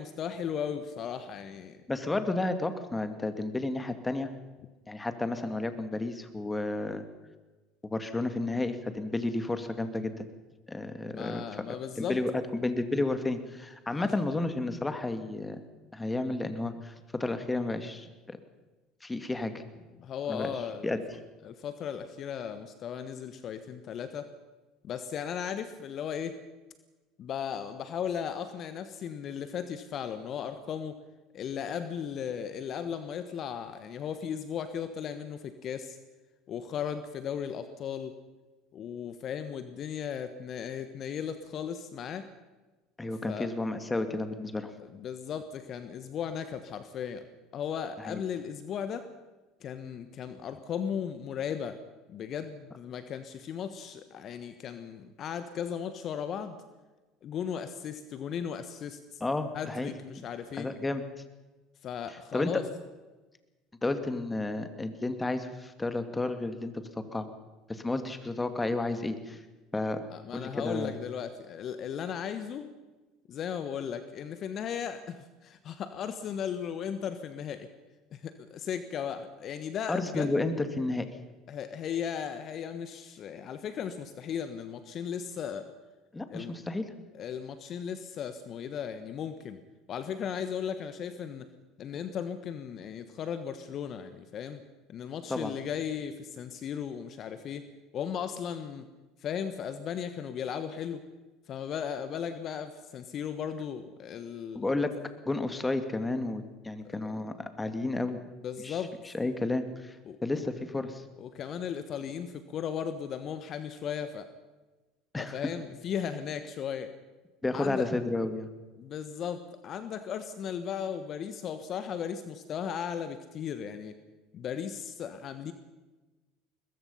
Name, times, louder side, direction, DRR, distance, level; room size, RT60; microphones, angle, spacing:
voice 1, 0.0-1.8 11.1-12.2 13.9-14.1 20.0-21.0 21.4-24.3 24.8-26.4 27.2-31.0 31.3-36.0 36.5-38.1 38.7-42.3 43.3-43.5 44.8-47.3 47.5-49.1 49.6-51.8 52.1-56.6 57.2-59.2 59.5-60.7 61.8-62.6 70.1-72.7 73.3-77.7 78.1-80.3 81.5-85.7 86.3-86.6 87.1-89.6 89.9-91.5 91.8-94.6 94.9-97.6 97.9-98.8 99.2-101.0 101.5-104.7 106.8-106.9 108.4-108.9 110.0-110.2 111.2-114.3 115.2-116.9 117.5-117.9 118.8-123.9 124.3-125.5, left 8 dB, 50° left, 10 dB, 1.3 m, -36 dB
voice 2, 1.9-4.3 4.9-7.0 7.9-10.2 10.7-11.6 12.0-15.6 15.9-18.4 19.0-19.5 20.3-20.5 20.8-21.0 43.0-44.7 48.0-48.2 59.2-59.9 60.6-61.0 62.1-62.5 63.8-66.8 67.1-67.3 67.7-69.4 69.7-70.1 70.3-70.9 79.9-81.1 86.1-86.9 95.3-95.5 104.5-104.9 105.3-108.2 108.6-108.8 109.1-110.0 110.2-111.0 115.1-115.4 117.4-118.5, left 2 dB, 15° left, 9 dB, 2.4 m, -32 dB
21.5 x 21.5 x 5.7 m, 1.2 s
hypercardioid pair, 70°, 0 cm